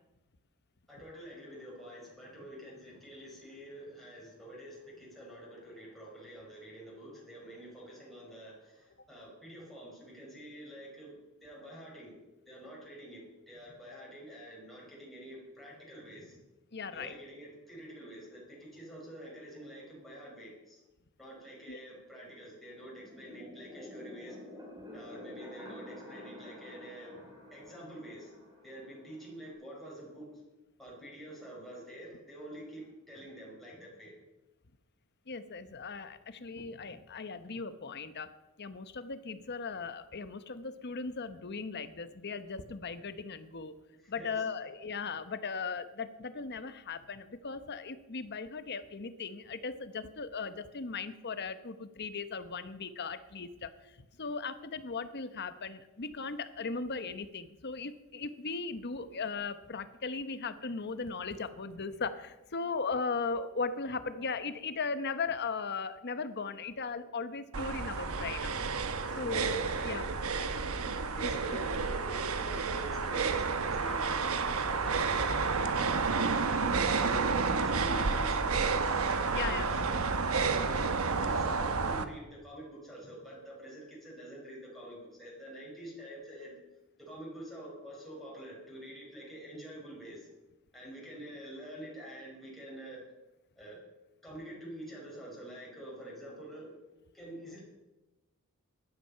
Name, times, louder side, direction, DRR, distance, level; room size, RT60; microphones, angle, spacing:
voice 1, 0.9-11.1 11.4-12.2 12.5-16.4 16.9-20.8 21.2-24.4 24.9-28.3 28.6-30.3 30.8-34.1 44.0-44.4 69.0-69.3 69.7-70.5 71.1-86.6 87.0-90.3 90.7-93.0 93.6-93.8 94.2-96.7 97.1-97.6, right 1 dB, ahead, -5 dB, 5.6 m, -47 dB
voice 2, 16.7-17.1 21.7-21.8 35.3-38.3 38.6-43.7 44.1-53.9 54.2-68.5 69.2-70.0 70.8-71.6 79.3-79.7, left 4 dB, 50° left, 12 dB, 0.9 m, -38 dB
sound 1, 23.0-29.5, left 1 dB, 20° right, 5.5 m, -49 dB
sound 2, 67.5-82.0, right 4 dB, 80° right, 1.1 m, -30 dB
16.5 x 12.0 x 5.7 m, 1.0 s
head